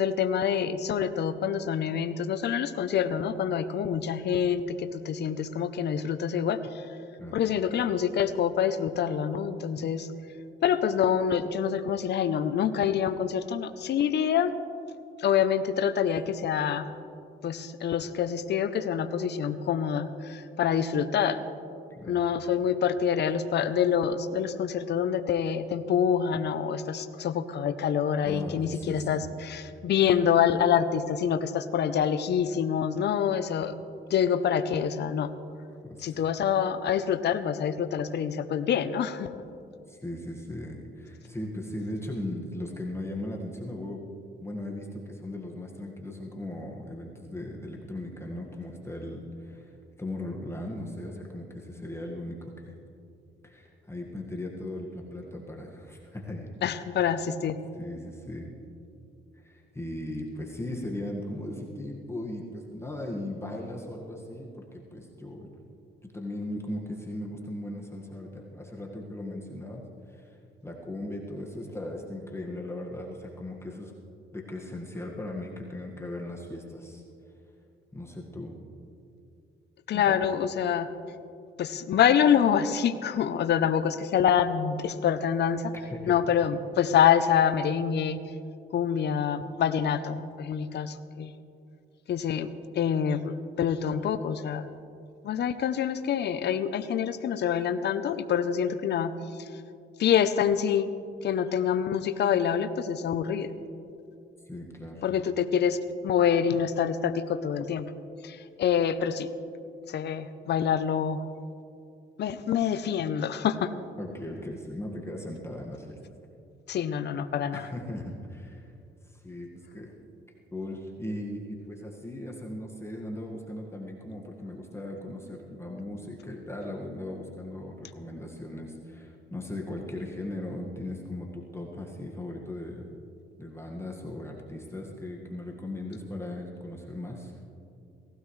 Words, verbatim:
El tema de, sobre todo cuando son eventos, no solo en los conciertos, ¿no? Cuando hay como mucha gente que tú te sientes como que no disfrutas igual, porque siento que la música es como para disfrutarla, ¿no? Entonces, pero pues no, no yo no sé cómo decir, ay, no, nunca iría a un concierto, no, sí iría, obviamente trataría de que sea, pues en los que he asistido, que sea una posición cómoda para disfrutar. No soy muy partidaria de los, de los, de los conciertos donde te, te empujan o estás sofocado de calor ahí, que ni siquiera estás viendo al, al artista, sino que estás por allá lejísimos, no, eso, yo digo, ¿para qué? O sea, no, si tú vas a, a disfrutar, vas a disfrutar la experiencia, pues bien, ¿no? Sí, sí, sí, sí, pues sí, de hecho los que no llaman la atención, bueno, he visto que son de los más tranquilos, son como eventos de, de electrónica, ¿no? Como está el Tomorrowland, no sé, o sea, como que ese sería el único que ahí metería toda la plata para para asistir. Sí, sí, sí. Y pues sí, serían como de ese tipo y pues nada, y bailas o algo así, porque pues yo, yo también como que sí me gusta muy buena salsa, hace rato que lo mencionabas, la cumbia y todo eso está, está increíble, la verdad, o sea, como que eso es de que es esencial para mí que tengan que haber en las fiestas, no sé tú. Claro, o sea, pues bailo lo básico, o sea, tampoco es que sea la experta en danza, no, pero pues salsa, merengue, cumbia, vallenato, pues en mi caso, que, que sé, eh, pero todo un poco, o sea, pues hay canciones que, hay, hay géneros que no se bailan tanto y por eso siento que una fiesta en sí que no tenga música bailable, pues es aburrida. Sí, claro. Porque tú te quieres mover y no estar estático todo el tiempo, eh, pero sí. Sé bailarlo, me, me defiendo. Ok, ok, sí, no te quedas sentada en las fiestas. Sí, no, no, no, para nada. Sí, es que, que cool. Y, y pues así, o sea, no sé, ando buscando también como porque me gusta conocer la música y tal, ando buscando recomendaciones, no sé, de cualquier género. ¿Tienes como tu top así favorito de, de bandas o artistas que, que me recomiendes para conocer más?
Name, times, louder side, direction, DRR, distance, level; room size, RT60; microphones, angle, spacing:
voice 1, 0.0-6.8 7.3-10.1 10.6-14.5 15.2-16.9 17.4-21.4 22.1-33.8 34.1-35.3 36.0-39.3 56.6-57.6 79.9-80.9 81.6-85.7 86.1-88.2 88.7-91.3 92.1-92.5 92.8-94.7 95.2-99.1 100.0-100.9 101.2-103.5 105.0-105.8 106.0-107.9 108.2-109.3 109.9-111.3 112.2-113.7 116.7-117.7, left 8 dB, 60° left, 11 dB, 0.7 m, -26 dB
voice 2, 28.2-29.3 33.5-33.6 35.8-36.0 39.9-44.0 44.4-52.8 53.4-56.5 57.8-58.5 59.3-65.6 66.0-69.8 70.1-70.4 70.6-73.9 74.3-77.0 77.9-78.6 79.9-80.2 85.9-86.2 104.5-105.0 114.0-116.0 117.5-118.7 119.1-119.9 120.5-132.9 133.4-137.3, left 1 dB, 15° left, -1 dB, 1.7 m, -38 dB
18.0 x 16.0 x 3.2 m, 2.6 s
cardioid pair, 90°, 20 cm